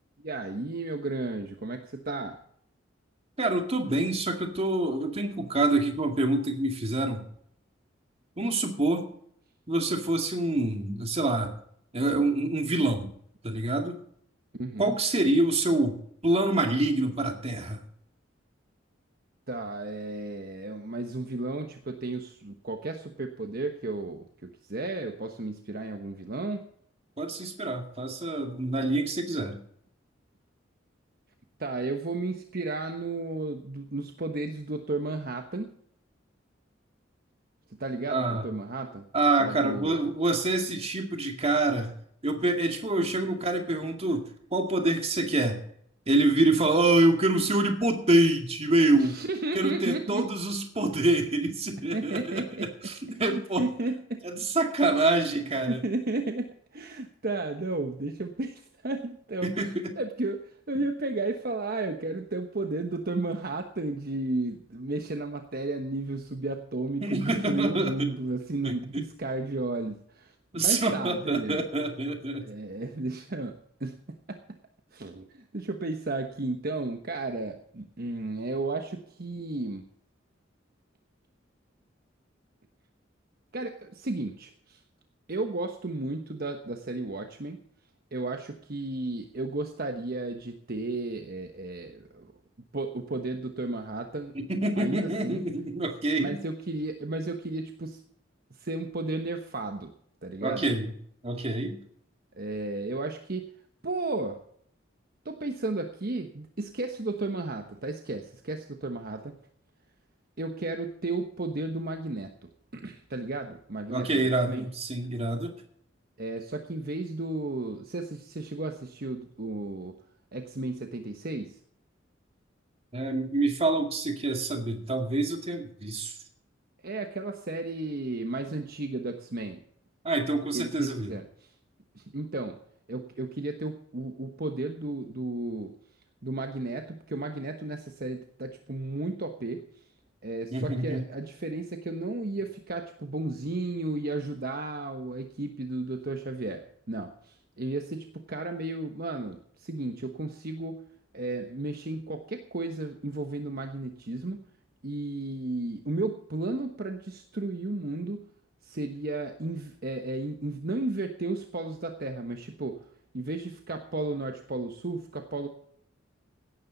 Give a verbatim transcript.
E aí, meu grande, como é que você tá? Cara, eu tô bem, só que eu tô, eu tô encucado aqui com uma pergunta que me fizeram. Vamos supor que você fosse um, sei lá, é, um, um vilão, tá ligado? Qual que Uhum. seria o seu plano maligno para a Terra? Tá, é... mas um vilão, tipo, eu tenho su- qualquer superpoder que eu, que eu quiser, eu posso me inspirar em algum vilão? Pode se inspirar, faça na linha que você quiser. Tá, eu vou me inspirar no, do- nos poderes do doutor Manhattan. Você tá ligado no doutor Ah, Manhattan? ah, Lá cara, vo- do... você é esse tipo de cara. Eu, pe- é tipo, eu chego no cara e pergunto qual poder que você quer. Ele vira e fala: Ah, eu quero ser onipotente, meu. Quero ter todos os poderes. É, pô, é de sacanagem, cara. Tá, não, deixa eu pensar então. É porque eu, eu ia pegar e falar, ah, eu quero ter o poder do doutor Manhattan de mexer na matéria a nível subatômico e destruir o mundo, assim, num piscar de olhos. Mas Só- tá, beleza. É, deixa, eu- deixa eu pensar aqui então, cara. Hum, eu acho que. Cara, é o seguinte. Eu gosto muito da, da série Watchmen. Eu acho que eu gostaria de ter é, é, po- o poder do doutor Manhattan, ainda assim, Ok, mas eu queria, mas eu queria tipo ser um poder nerfado, tá ok, ligado? ok. É, eu acho que, pô, tô pensando aqui, esquece o doutor Manhattan, tá? Esquece, esquece o doutor Manhattan. Eu quero ter o poder do Magneto, tá ligado? Ok, Magneto do irado. X-Men. Sim, irado. É, só que em vez do. Você, assis- você chegou a assistir o, o X-Men setenta e seis? É, me fala o que você quer saber. Talvez eu tenha visto. É aquela série mais antiga do X-Men Ah, então com que eles certeza eu vi. refizeram. Então, eu, eu queria ter o, o, o poder do, do, do Magneto, porque o Magneto nessa série tá, tipo, muito O P. É, só que a, a diferença é que eu não ia ficar, tipo, bonzinho e ajudar a equipe do doutor Xavier. Não. Eu ia ser, tipo, cara meio. Mano, seguinte, eu consigo é, mexer em qualquer coisa envolvendo magnetismo. E o meu plano para destruir o mundo seria é, é, não inverter os polos da Terra, mas, tipo, em vez de ficar polo norte, polo sul, ficar polo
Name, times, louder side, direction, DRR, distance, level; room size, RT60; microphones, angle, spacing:
voice 1, 0.2-2.4 14.5-14.9 19.5-26.7 31.6-35.7 37.8-39.0 39.4-40.0 48.9-50.3 51.9-52.7 53.1-54.2 55.1-55.2 55.7-59.7 60.0-71.6 72.4-74.4 74.9-79.8 83.5-84.8 85.3-87.6 88.1-92.3 92.7-94.4 94.8-95.4 96.2-98.0 98.5-99.9 100.2-100.7 102.3-103.5 103.8-104.4 105.2-109.4 110.4-112.3 112.7-114.2 114.5-114.7 116.2-119.9 120.3-121.6 126.8-129.6 130.5-131.5 131.9-132.6 132.9-135.7 136.2-139.6 140.2-150.8 151.1-154.4 154.8-158.2 158.6-162.8 163.1-165.5, right 2 dB, 50° right, 6 dB, 1.1 m, -33 dB
voice 2, 3.4-7.2 8.4-9.0 9.7-11.5 11.9-13.1 13.4-14.0 14.8-17.8 27.2-29.6 38.1-38.5 39.1-41.9 42.2-45.6 46.1-49.2 49.5-53.6 54.2-55.8 59.4-59.8 67.0-68.1 68.6-69.1 70.5-72.5 94.3-96.4 100.4-100.9 101.2-101.8 113.9-115.5 122.9-126.1 130.0-131.2 140.5-141.0, right 2 dB, 35° right, 4 dB, 2.2 m, -26 dB
17.0 x 12.0 x 4.0 m, 0.66 s
head